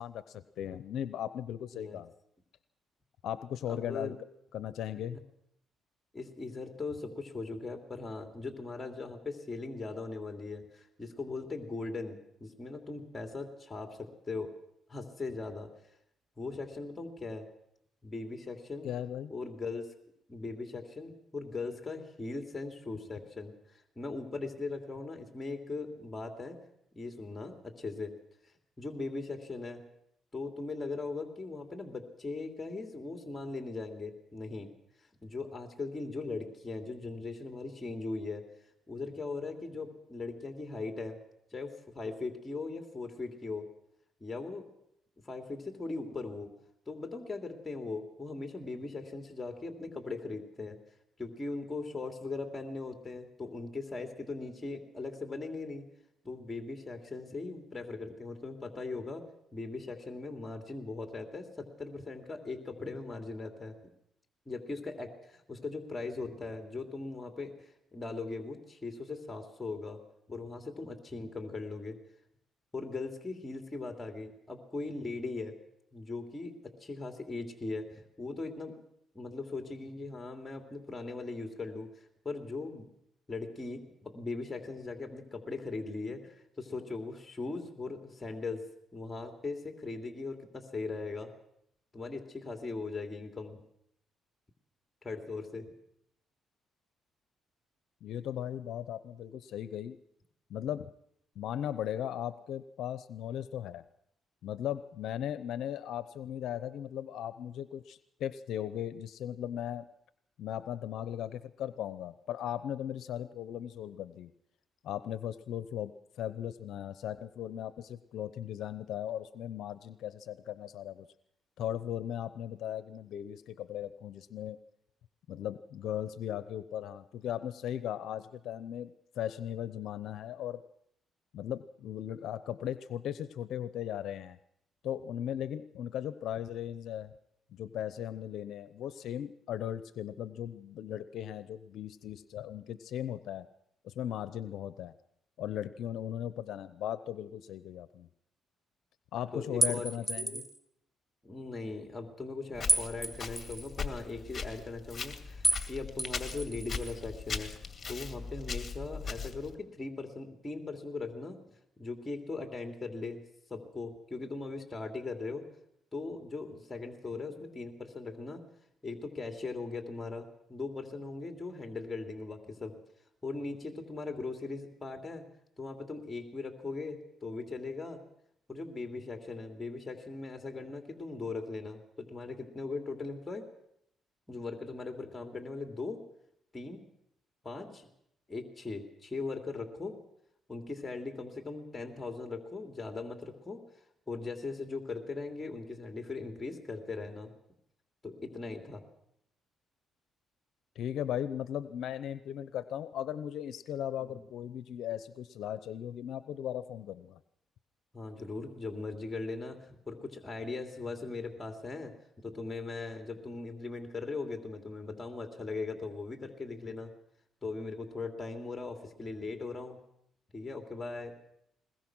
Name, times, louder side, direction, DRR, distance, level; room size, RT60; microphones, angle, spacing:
voice 1, 0.0-2.1 3.2-4.2 4.5-5.2 18.8-19.3 98.0-100.0 100.5-100.9 101.4-103.8 104.4-109.9 110.4-114.3 114.8-121.1 121.6-124.6 125.3-130.6 131.3-134.4 134.8-137.1 137.5-143.5 143.8-144.9 145.4-148.1 149.1-150.4 200.8-207.2, left 10 dB, 75° left, 13 dB, 0.7 m, -37 dB
voice 2, 3.7-4.1 4.9-5.2 6.1-14.5 14.9-15.7 16.4-17.5 18.0-18.9 19.3-19.9 20.3-26.6 26.9-28.1 28.8-29.8 30.3-34.7 35.2-38.5 38.9-41.2 41.5-43.6 44.2-44.7 45.2-46.5 46.9-50.8 51.2-55.8 56.2-59.2 59.5-63.8 64.5-70.0 70.3-72.0 72.7-75.5 75.9-78.7 79.1-82.9 83.3-88.6 88.9-91.3 91.9-93.6 95.0-95.7 149.3-149.9 150.2-150.4 151.2-157.5 157.9-161.4 161.8-163.2 163.5-165.4 165.9-168.4 168.8-172.7 173.2-175.2 175.6-178.0 178.5-183.4 184.3-186.0 186.5-186.8 187.4-187.9 188.3-190.0 190.5-193.6 194.1-197.3 198.0-198.8 204.0-204.2 207.9-216.9 217.4-219.8 220.3-221.1, left 3 dB, 20° left, 4 dB, 3.0 m, -39 dB
sound 1, 149.6-150.6 152.7-153.7 155.4-155.7 156.0-156.9, right 1 dB, 10° right, 1.9 m, -31 dB
Walk footsteps, 152.5-159.5, left 5 dB, 35° left, 2.2 m, -40 dB
21.5 x 20.5 x 6.2 m, 0.75 s
cardioid pair, 90°, 0 cm